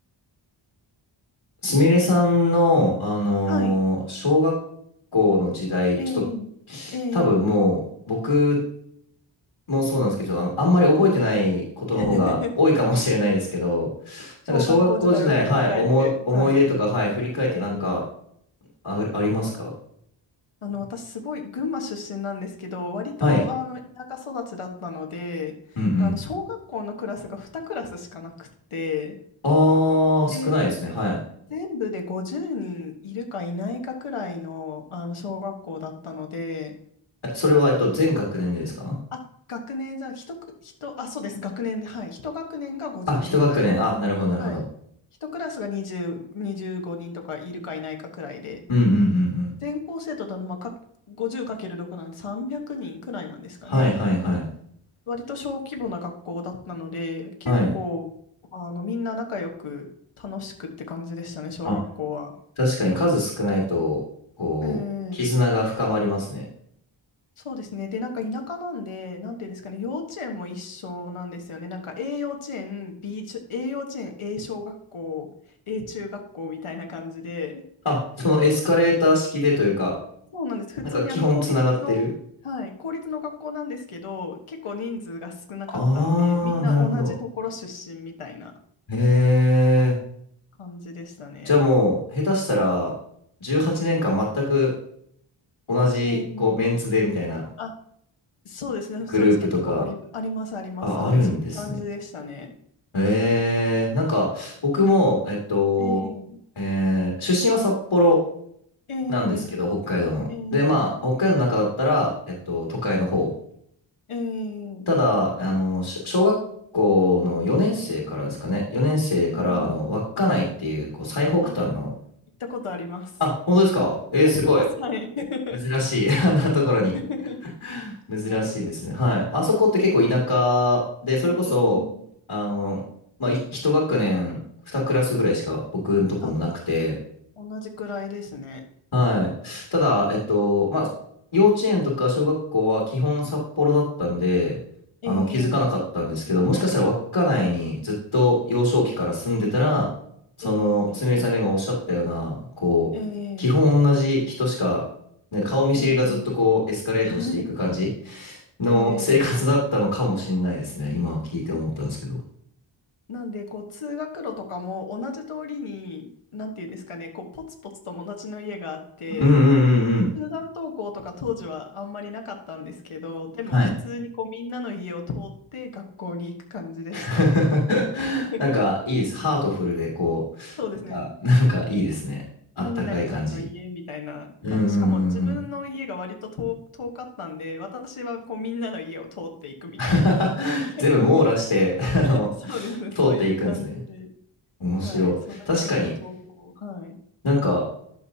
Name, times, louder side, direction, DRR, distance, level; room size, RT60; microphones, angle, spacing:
voice 1, 1.6-4.5 5.1-6.0 6.7-8.6 9.7-18.0 18.8-19.7 23.2-23.4 25.8-26.1 29.4-31.2 37.3-39.0 43.1-44.6 48.7-49.5 53.7-54.5 57.5-57.7 61.6-61.8 62.6-64.0 64.4-64.8 65.1-66.5 77.9-80.0 80.9-82.1 85.7-87.1 88.9-89.9 91.4-92.9 93.4-94.7 95.7-97.4 99.1-99.8 100.8-101.8 102.9-106.1 106.6-108.2 109.1-110.2 110.5-113.3 114.9-116.4 116.7-121.9 123.2-124.7 125.6-126.9 127.6-131.8 132.3-132.8 133.2-134.4 134.7-136.9 138.9-140.9 141.3-144.6 145.0-149.9 150.4-152.4 152.6-152.9 153.4-154.8 155.3-162.2 169.2-170.1 173.5-173.7 176.9-180.6 180.9-182.2 182.6-182.7 182.9-183.4 184.4-185.4 189.8-192.7 193.0-193.7 194.6-195.9 197.2-197.6, left 2 dB, 65° left, -2 dB, 2.4 m, -22 dB
voice 2, 3.5-3.8 6.0-6.5 6.9-7.5 10.9-11.3 11.9-12.5 14.5-16.7 17.5-18.0 19.5-19.6 20.6-29.2 30.3-30.5 31.5-36.7 39.1-39.2 39.5-43.6 44.4-44.7 45.2-48.6 49.6-50.7 51.1-53.9 55.1-58.1 58.5-59.9 60.2-62.4 64.6-65.3 67.4-75.3 75.7-77.6 80.3-82.1 82.4-88.5 90.6-91.6 96.0-96.5 97.6-97.7 98.4-102.5 105.8-106.4 108.9-109.6 110.3-111.0 114.1-114.9 119.3-119.8 121.4-121.5 122.4-123.2 124.2-125.6 126.9-127.4 128.3-128.6 131.2-132.0 136.2-136.3 137.4-138.6 145.0-145.7 147.2-147.6 150.4-151.0 152.9-153.5 155.8-156.4 157.0-157.5 158.7-159.2 163.1-169.4 170.1-177.3 178.3-178.6 180.6-181.1 182.6-190.2 190.8-191.2 192.1-192.2 192.5-194.1 194.8-197.0, left 4 dB, 85° left, 3 dB, 1.4 m, -33 dB
11.5 x 6.6 x 2.7 m, 0.68 s
wide cardioid pair, 95°, 49 cm